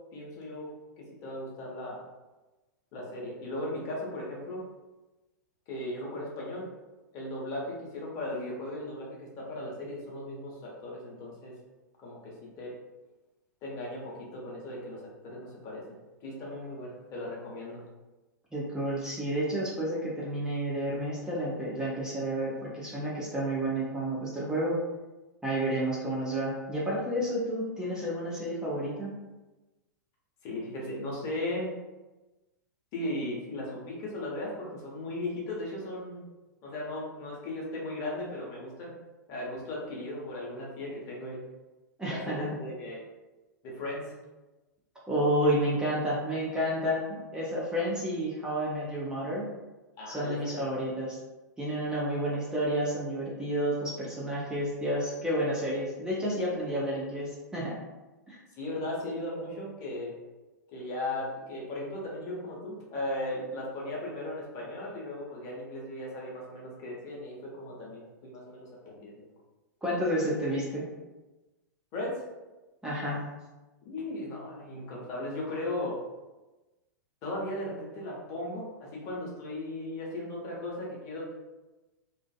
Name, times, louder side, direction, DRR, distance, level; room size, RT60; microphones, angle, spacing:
voice 1, 0.1-0.7 1.0-2.0 2.9-4.6 5.7-6.7 7.1-11.5 12.0-12.7 13.6-15.8 16.2-17.8 30.4-31.7 32.9-36.2 36.6-38.9 39.3-41.4 42.1-43.0 43.6-44.1 50.0-50.6 58.5-60.1 60.7-69.3 71.9-72.2 73.8-76.0 77.2-81.3, left 1 dB, 35° left, -4 dB, 0.8 m, -37 dB
voice 2, 18.5-24.8 25.4-29.1 42.0-42.5 45.1-49.5 50.1-51.2 51.6-57.8 58.3-58.4 69.8-70.9 72.8-73.3, right 1 dB, 5° right, -7 dB, 0.5 m, -30 dB
2.5 x 2.4 x 2.2 m, 1.1 s
figure-of-eight pair, 100°, 10 cm